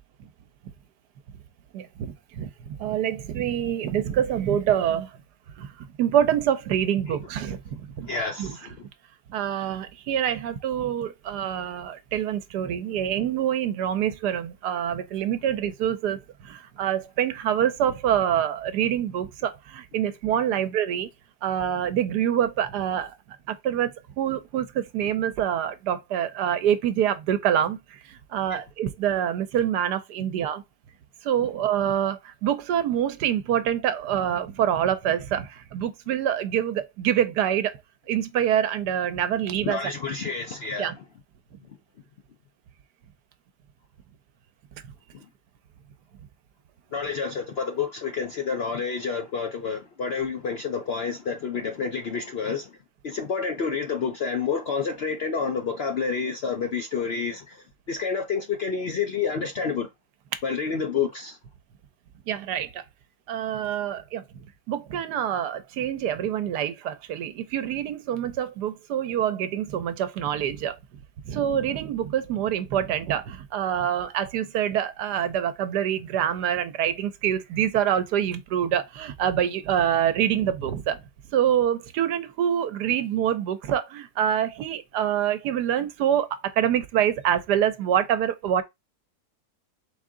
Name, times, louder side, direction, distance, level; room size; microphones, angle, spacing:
voice 1, 1.7-5.1 5.6-5.7 6.0-8.1 8.4-8.6 9.3-21.1 21.4-23.1 23.5-30.6 31.2-37.8 38.1-39.8 40.8-41.0 62.3-62.8 63.3-64.2 64.7-70.8 71.2-81.0 81.3-86.3 86.6-88.6, right 10 dB, 80° right, 1.2 m, -26 dB
voice 2, 8.1-8.7 28.5-28.6 39.6-40.9 46.9-52.7 53.0-57.6 57.9-59.9 60.4-61.4, left 5 dB, 65° left, 0.6 m, -29 dB
3.7 x 3.7 x 3.7 m
omnidirectional pair, 1.7 m